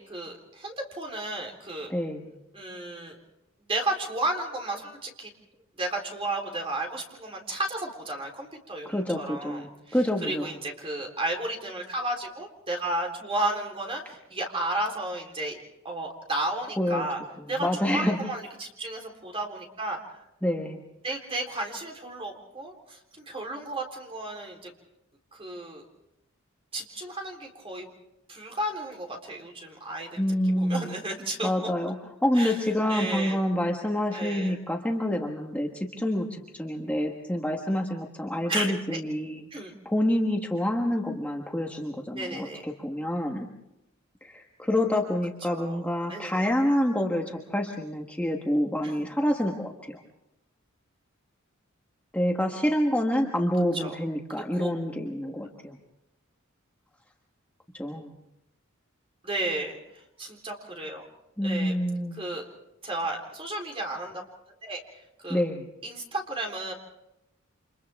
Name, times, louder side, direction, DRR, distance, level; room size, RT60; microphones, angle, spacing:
voice 1, 0.0-1.9 2.5-3.2 3.7-5.3 5.8-15.6 15.8-17.2 17.5-20.0 21.0-24.7 25.3-25.8 26.7-27.9 28.3-31.5 32.3-32.6 32.9-33.4 34.1-34.6 38.5-39.0 39.5-39.7 42.1-42.6 45.4-46.5 48.8-49.1 53.7-54.0 54.3-54.7 55.2-55.3 59.2-61.0 61.4-61.8 62.1-62.4 62.8-64.2 64.6-64.8 65.2-65.4 65.8-66.7, right 1 dB, 25° right, 1 dB, 3.7 m, -33 dB
voice 2, 1.9-2.3 8.8-10.5 16.8-17.0 17.6-18.2 20.4-20.8 30.2-30.9 31.4-31.9 32.2-39.4 39.8-43.5 44.2-50.0 52.1-55.8 57.8-58.1 61.4-62.2 65.3-65.7, left 1 dB, 5° left, 0 dB, 1.3 m, -27 dB
29.5 x 26.5 x 3.6 m, 0.86 s
head